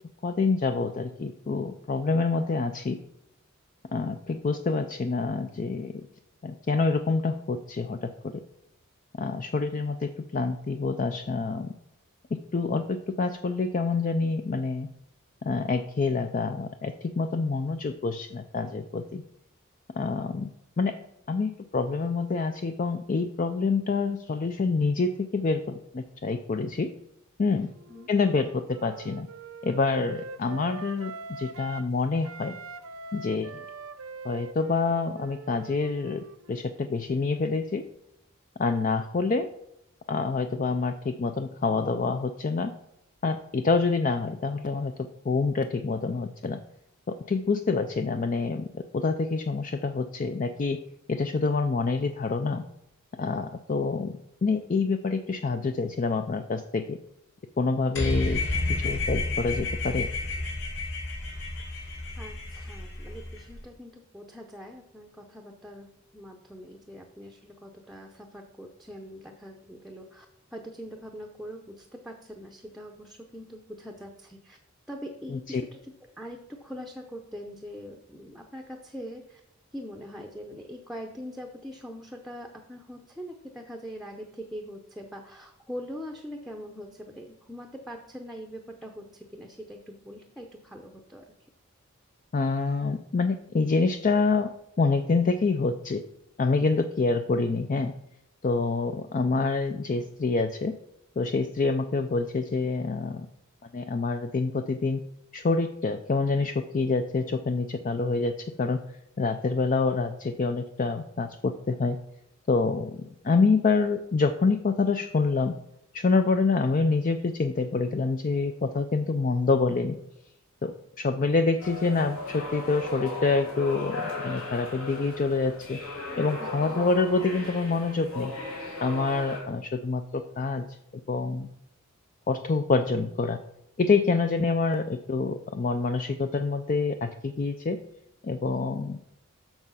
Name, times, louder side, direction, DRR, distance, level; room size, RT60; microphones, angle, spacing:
voice 1, 0.2-3.0 3.9-5.9 6.4-8.3 9.2-11.7 12.3-14.9 15.4-19.2 20.0-20.9 21.3-26.9 27.4-27.7 28.1-29.3 29.6-32.6 33.1-33.6 34.2-37.8 38.6-39.5 40.1-42.7 43.2-44.9 45.2-46.6 47.3-48.7 48.9-50.8 51.1-52.6 53.2-57.0 57.6-58.4 58.8-60.1 75.3-75.6 92.3-94.5 94.8-96.0 96.4-97.9 98.4-100.7 101.2-103.3 103.7-105.0 105.3-108.8 109.2-112.0 112.5-113.0 113.2-115.5 115.9-120.0 120.6-125.8 126.2-128.3 128.8-130.6 131.1-131.5 132.3-133.4 133.8-137.8 138.2-139.0, left 4 dB, 40° left, 8 dB, 0.4 m, -27 dB
Wind instrument woodwind instrument, 27.5-31.9 32.2-36.7, right 4 dB, 85° right, 0.6 m, -43 dB
sound 1, 58.0-63.6, left 2 dB, 55° left, 2.2 m, -31 dB
voice 2, 62.1-70.3 70.5-74.6 74.9-79.4 79.7-91.2 126.4-126.9, equal, ahead, 3 dB, 0.6 m, -42 dB
sound 2, 121.6-129.4, left 2 dB, 80° left, 3.1 m, -36 dB
7.1 x 6.5 x 5.5 m, 0.80 s
head